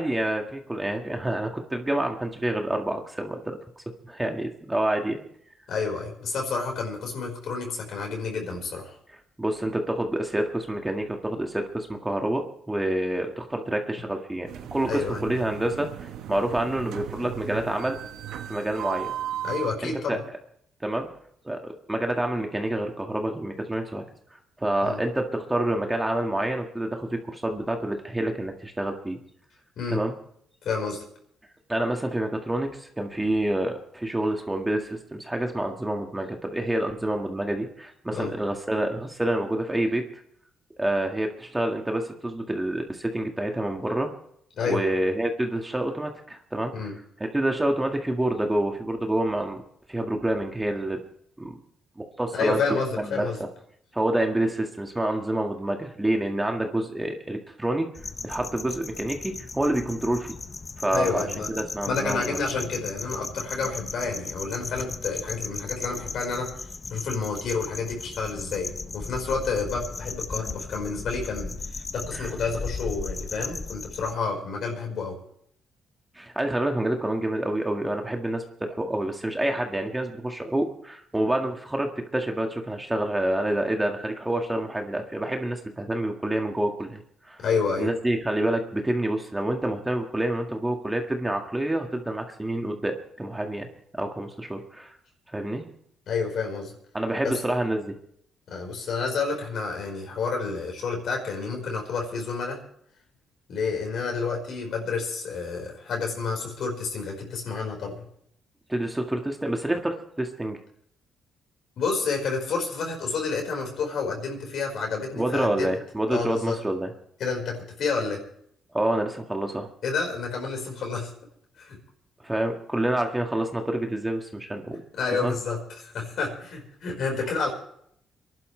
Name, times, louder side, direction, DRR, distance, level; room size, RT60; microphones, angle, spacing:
voice 1, 0.0-3.6 4.1-5.2 9.4-18.0 18.5-19.1 19.8-20.2 20.8-21.1 21.4-24.0 24.6-29.2 29.9-30.1 31.7-40.0 40.8-44.1 44.6-46.7 47.2-49.6 49.9-51.0 51.4-51.6 52.0-52.6 53.0-53.3 53.9-57.9 58.2-60.3 60.8-61.3 61.5-62.4 72.1-72.3 76.2-87.0 87.3-87.4 87.8-93.7 93.9-94.9 95.3-95.7 96.9-97.9 108.7-110.6 115.1-116.9 118.7-119.7 122.2-124.8 125.2-125.4, right 1 dB, 10° right, 3 dB, 1.8 m, -27 dB
voice 2, 5.7-8.9 14.9-15.2 19.4-20.2 24.8-25.0 29.8-30.0 30.6-31.0 38.1-38.3 44.6-44.8 46.7-46.9 52.3-53.4 60.9-61.5 61.9-75.2 87.4-87.9 96.1-96.7 97.2-97.4 98.5-102.6 103.5-108.0 111.8-115.7 116.1-116.6 117.2-118.2 119.8-121.1 121.6-121.8 124.9-127.5, left 4 dB, 70° left, 1 dB, 4.9 m, -29 dB
sound 1, 14.5-19.7, right 11 dB, 85° right, 1.0 m, -36 dB
sound 2, 57.9-74.2, left 4 dB, 30° left, 0.7 m, -36 dB
27.5 x 11.5 x 3.3 m, 0.68 s
cardioid pair, 90°, 0 cm